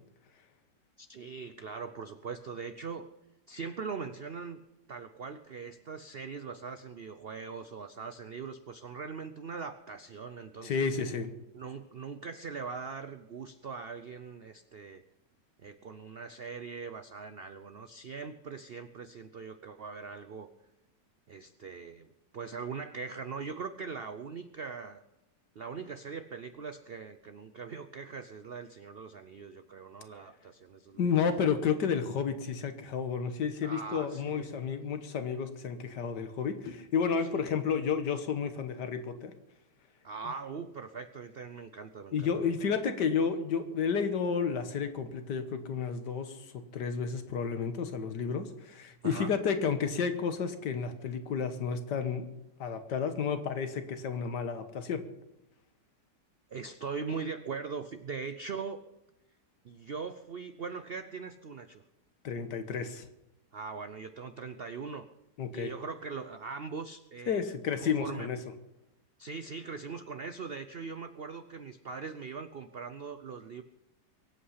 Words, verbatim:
Sí, claro, por supuesto. De hecho, siempre lo mencionan tal cual que estas series basadas en videojuegos o basadas en libros, pues son realmente una adaptación. Sí, Entonces, sí, sí. nun- nunca se le va a dar gusto a alguien, este, eh, con una serie basada en algo, ¿no? Siempre, siempre siento yo que va a haber algo, este, pues alguna queja, ¿no? Yo creo que la única, la única serie de películas que, que nunca veo quejas es la del Señor de los Anillos, yo creo, ¿no? La adaptación de esos No, libros. pero creo que del Hobbit sí se ha quejado. Bueno, sí, sí he Ah, visto muy, sí. ami- muchos amigos que se han quejado del Hobbit. Y bueno, hoy, por Sí. ejemplo, yo, yo soy muy fan de Harry Potter. Ah, uh, perfecto. A mí también me encanta, me Y yo, y encanta. fíjate que yo, yo he leído la serie completa, yo creo que unas dos o tres veces probablemente, o sea, los libros. Y Ajá. fíjate que aunque sí hay cosas que en las películas no están adaptadas, no me parece que sea una mala adaptación. Estoy muy de acuerdo. Fi- De hecho, yo fui, bueno, ¿qué edad tienes tú, Nacho? Treinta y tres. Ah, bueno, yo tengo treinta y uno. Y uno. Ok. Y yo creo que lo- ambos, Sí, sí, eh, crecimos con conforme, eso. sí, sí, crecimos con eso. De hecho, yo me acuerdo que mis padres me iban comprando los libros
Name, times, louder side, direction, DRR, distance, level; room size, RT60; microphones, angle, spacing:
voice 1, 1.0-3.1 3.5-4.6 4.9-10.9 11.5-15.0 15.6-20.5 21.3-25.0 25.6-31.2 33.6-34.8 37.3-37.8 40.0-42.6 49.0-49.3 56.5-58.8 59.6-61.8 63.5-65.1 65.5-67.4 67.8-68.3 69.2-73.6, right 5 dB, 65° right, 10 dB, 0.5 m, -41 dB
voice 2, 10.6-11.3 31.0-39.3 42.1-46.5 46.7-52.2 52.6-55.0 62.2-63.1 65.4-65.7 67.3-68.4, left 6 dB, 70° left, 9 dB, 1.8 m, -31 dB
23.0 x 8.6 x 5.7 m, 0.90 s
omnidirectional pair, 1.9 m